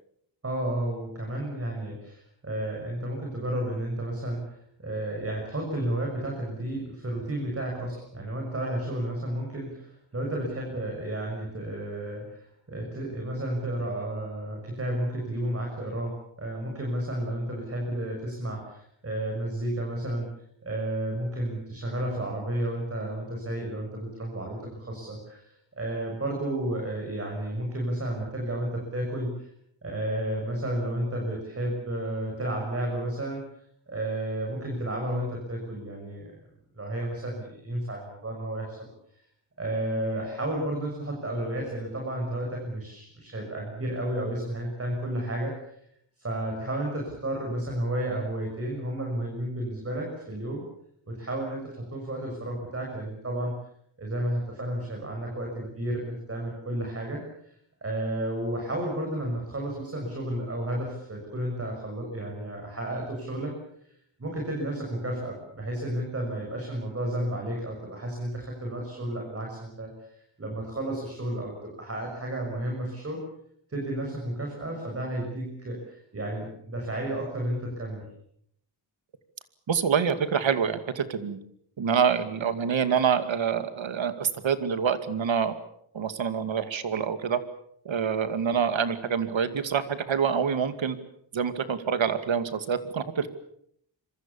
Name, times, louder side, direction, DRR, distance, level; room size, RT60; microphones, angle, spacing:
voice 1, 0.4-20.3 20.6-29.5 29.8-33.4 33.9-36.3 36.7-39.2 39.6-45.5 46.2-50.6 51.1-53.5 54.0-63.5 63.8-63.9 64.2-73.2 73.7-78.0, right 1 dB, 30° right, 0 dB, 6.6 m, -32 dB
voice 2, 79.7-81.4 81.8-85.5 85.9-87.4 87.8-91.0 91.3-93.3, right 7 dB, 75° right, 11 dB, 2.5 m, -26 dB
27.0 x 24.0 x 7.2 m, 0.69 s
wide cardioid pair, 170°, 46 cm